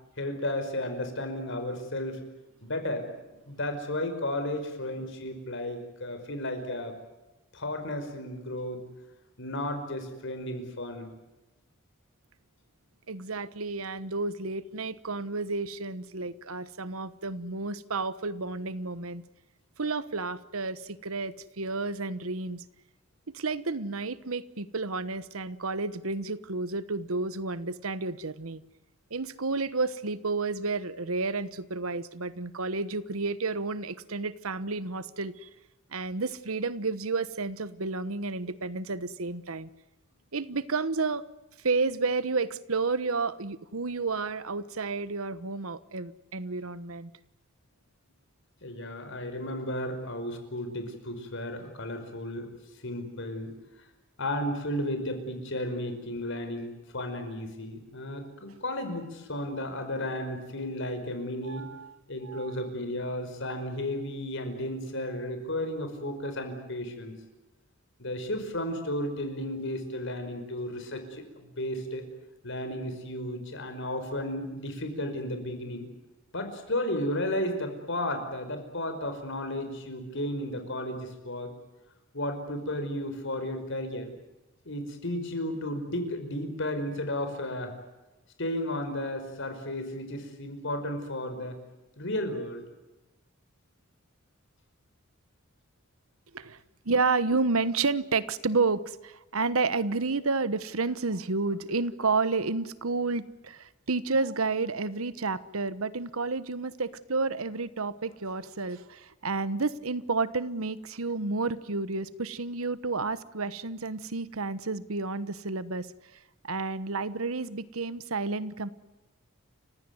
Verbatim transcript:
helped us understanding ourselves better. That's why college friendship like uh, feel like a partners in growth, not just friend in fun. Exactly, and those late night conversations like are some of the most powerful bonding moments, full of laughter, secrets, fears, and dreams. It's like the night make people honest, and college brings you closer to those who understand your journey. In school, it was sleepovers were rare and supervised, but in college, you create your own extended family in hostel, and this freedom gives you a sense of belonging and independence at the same time. It becomes a phase where you explore your you- who you are outside your home ou- ev- environment. Yeah, I remember how school textbooks were colorful, simple, and filled with a picture making learning fun and easy. Uh, c- college books, on the other hand, feel like a mini encyclopedias and heavy and denser, requiring a focus and patience. The shift from storytelling based learning to research based learning is huge and often difficult in the beginning. But slowly you realize the path, uh, that path of knowledge you gain in the college is what, what prepare you for your career. It's teach you to dig deeper instead of uh, staying on the surface, which is important for the real world. Yeah, you mentioned textbooks, and I agree the difference is huge. In college, in school, teachers guide every chapter, but in college, you must explore every topic yourself. And this important makes you more curious, pushing you to ask questions and seek answers beyond the syllabus. And libraries became silent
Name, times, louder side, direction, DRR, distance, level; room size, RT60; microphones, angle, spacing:
voice 1, 0.2-2.2 2.6-3.2 3.5-7.0 7.5-8.8 9.4-11.1 48.6-52.5 52.8-53.5 54.2-61.7 62.1-67.2 68.0-72.0 72.4-75.9 76.3-81.5 82.1-84.1 84.7-87.8 88.4-91.6 91.9-92.6, left 1 dB, 60° left, 7 dB, 5.2 m, -33 dB
voice 2, 13.1-19.2 19.8-22.6 23.3-28.6 29.1-35.5 35.9-39.7 40.3-41.2 41.6-47.1 61.4-61.9 62.2-62.6 96.3-96.6 96.8-116.2 116.4-118.7, right 3 dB, 80° right, 15 dB, 1.2 m, -31 dB
30.0 x 16.5 x 9.6 m, 1.0 s
head